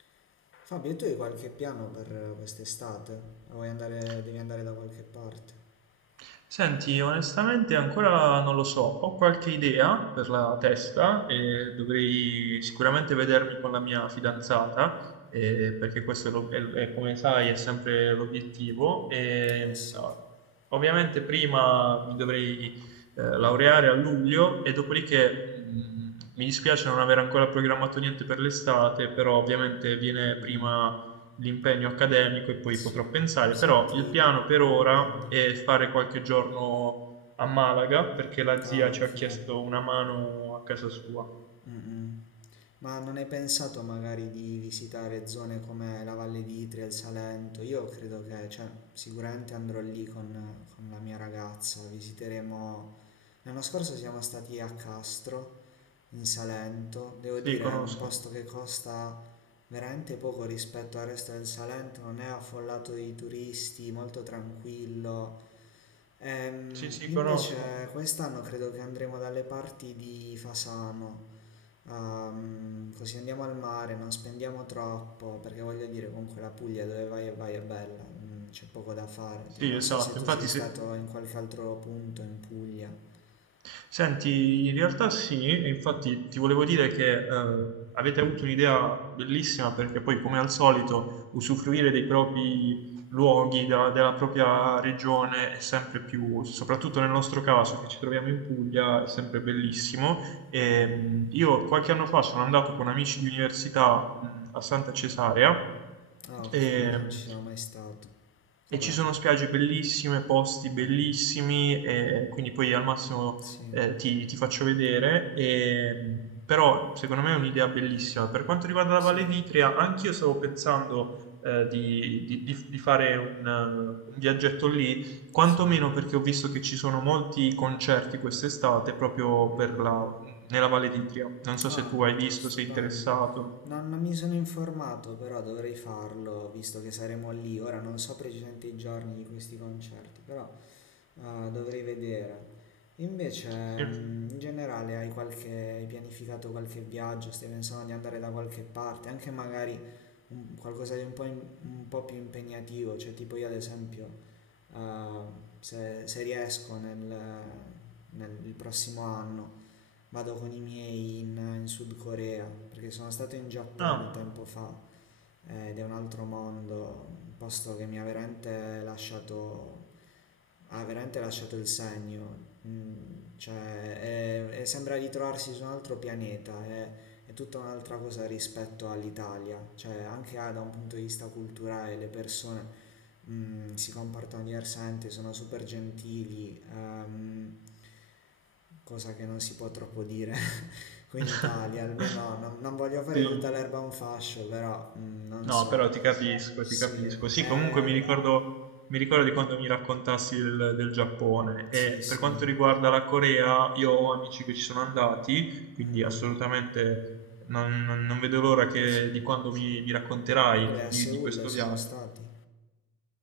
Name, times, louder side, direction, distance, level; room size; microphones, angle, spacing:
voice 1, 0.5-5.4 19.5-20.1 30.2-30.8 32.7-33.3 33.5-34.2 34.6-35.5 38.6-39.5 41.7-42.2 42.8-52.9 53.5-55.5 56.1-59.2 59.7-65.3 66.2-71.2 71.9-83.0 100.6-101.0 106.2-108.0 108.7-109.0 110.7-111.1 113.4-113.8 119.0-119.4 125.5-125.8 129.2-130.2 131.6-132.1 132.4-133.2 133.6-140.5 141.2-142.4 143.0-149.8 150.3-154.1 154.7-157.8 158.1-159.5 160.1-164.8 165.4-169.8 170.7-176.9 177.3-182.7 183.3-187.5 188.9-195.9 196.6-198.2 201.7-202.5 205.8-206.3 208.9-209.2 210.6-212.3, left 8 dB, 40° left, 0.4 m, -38 dB
voice 2, 6.2-14.9 15.3-20.1 20.7-26.1 26.4-30.9 31.4-36.9 37.4-41.3 57.5-57.9 66.8-67.4 79.6-80.6 83.6-87.7 87.9-91.0 91.3-92.8 93.1-105.6 106.5-107.2 108.7-113.3 113.7-116.2 116.5-121.1 121.4-133.5 143.8-143.9 163.8-164.0 191.2-191.5 192.0-192.2 193.1-193.4 195.4-198.4 198.9-207.0 207.5-211.8, right 10 dB, 80° right, 0.5 m, -26 dB
9.7 x 4.0 x 3.3 m
cardioid pair, 100°, 32 cm